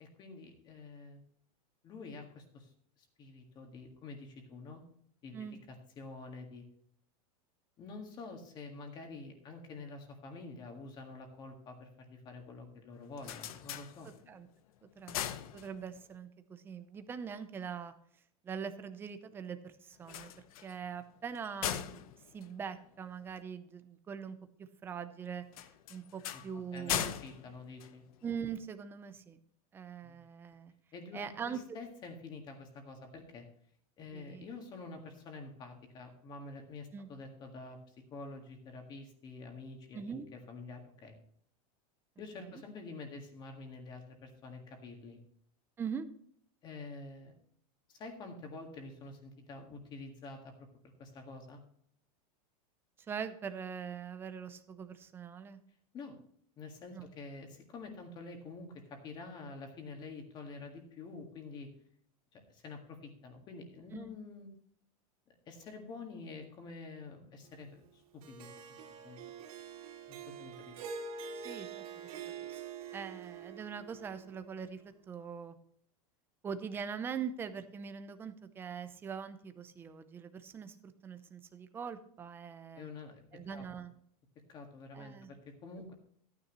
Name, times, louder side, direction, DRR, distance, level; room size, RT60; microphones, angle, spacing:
voice 1, 0.0-1.2 1.8-2.7 3.0-4.9 5.2-6.7 7.8-14.1 26.3-26.4 26.7-27.0 27.2-28.0 30.0-30.2 30.9-31.3 31.7-33.5 34.0-41.2 42.2-45.2 46.6-47.3 47.9-50.5 51.0-51.6 55.9-56.2 56.6-61.7 62.3-64.5 65.5-68.5 69.0-69.2 70.1-70.9 82.7-83.2 83.5-83.9 84.5-85.9, left 3 dB, 25° left, 4 dB, 1.7 m, -48 dB
sound 1, 12.9-14.5 14.8-16.2 19.9-23.4 25.5-28.6, left 11 dB, 70° left, 0.8 m, -40 dB
voice 2, 14.0-14.5 15.0-17.9 18.4-20.3 20.6-24.4 24.8-25.4 25.9-27.1 28.2-29.4 29.7-30.7 31.1-31.6 34.1-34.5 36.9-37.1 39.9-40.3 42.4-42.6 45.8-46.1 53.1-55.6 56.9-57.1 63.9-64.2 71.3-72.6 72.9-75.5 76.4-82.9 83.3-83.9 84.9-85.3, right 7 dB, 10° right, 10 dB, 0.6 m, -42 dB
Harp, 68.2-74.6, right 6 dB, 65° right, 2.6 m, -45 dB
13.5 x 9.6 x 3.0 m, 0.63 s
supercardioid pair, 170°, 19 cm